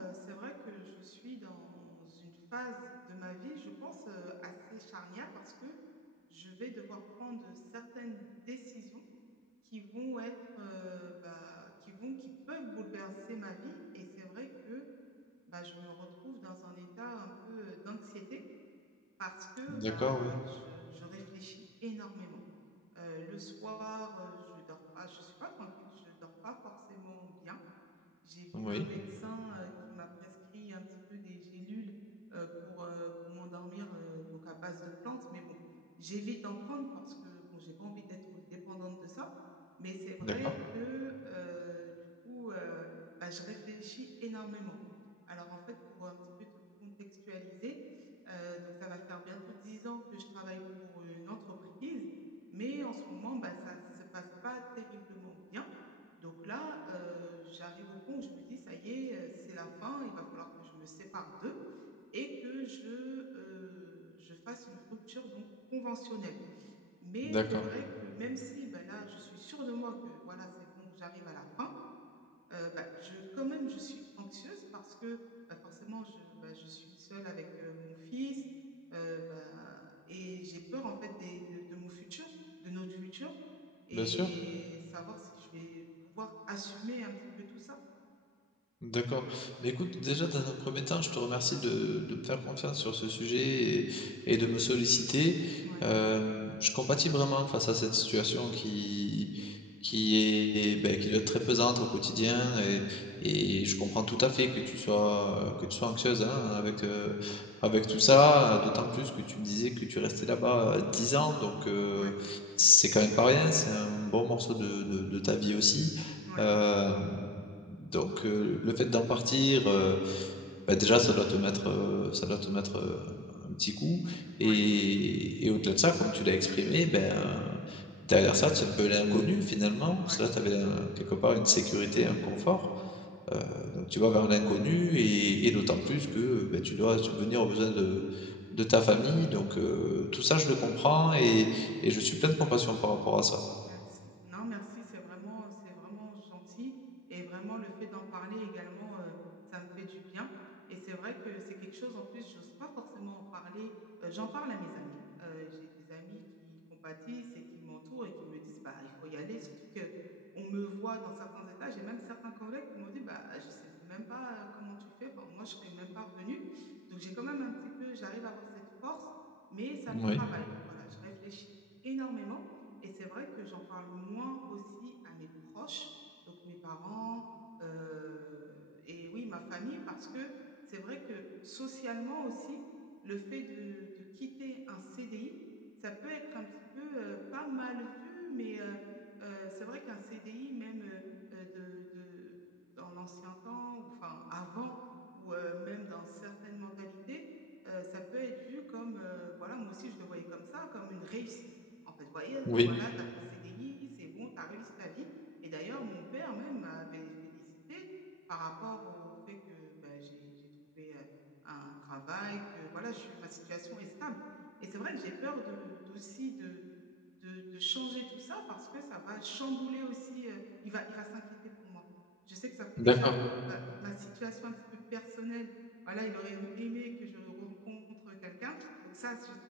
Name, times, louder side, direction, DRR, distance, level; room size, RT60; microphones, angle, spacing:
voice 1, 0.0-5.3 5.6-5.7 6.3-9.0 9.7-14.8 15.5-18.4 19.2-21.6 21.8-22.4 22.9-27.6 28.2-31.9 32.3-35.6 36.0-39.3 39.8-41.9 42.2-42.9 43.2-44.8 45.3-45.6 46.0-46.2 46.8-46.9 47.3-47.8 48.2-51.6 51.8-52.1 52.5-53.8 54.1-55.7 56.2-61.6 62.1-65.4 65.7-66.7 67.0-71.7 72.5-75.2 75.5-78.4 78.9-82.3 82.6-83.3 83.9-87.2 87.5-87.8 95.6-95.9 102.2-102.4 111.9-112.2 116.3-116.5 124.4-124.6 130.0-130.2 143.6-146.7 147.1-149.2 149.5-150.3 150.7-153.7 154.0-159.5 159.7-159.9 160.3-168.5 168.8-169.1 169.5-171.4 171.8-172.4 172.8-175.3 175.5-175.9 176.3-177.2 177.6-180.3 180.7-182.6 183.0-185.3 185.8-188.8 189.2-191.0 191.3-192.5 192.8-194.8 195.1-197.3 197.6-201.4 201.9-205.1 205.4-207.4 207.7-207.9 208.3-210.3 210.7-211.1 211.4-214.2 214.6-216.6 217.2-221.2 221.6-221.8 222.3-223.2 223.5-224.6 224.9-225.5 225.9-229.4, right 2 dB, 70° right, 2 dB, 2.8 m, -44 dB
voice 2, 19.7-20.3 28.5-28.8 40.2-40.3 67.2-67.4 83.9-84.3 88.8-120.3 120.7-132.6 133.3-143.3 169.9-170.2 202.5-202.7 222.8-223.1, left 2 dB, 25° left, 4 dB, 1.5 m, -29 dB
27.5 x 16.5 x 7.9 m, 2.1 s
head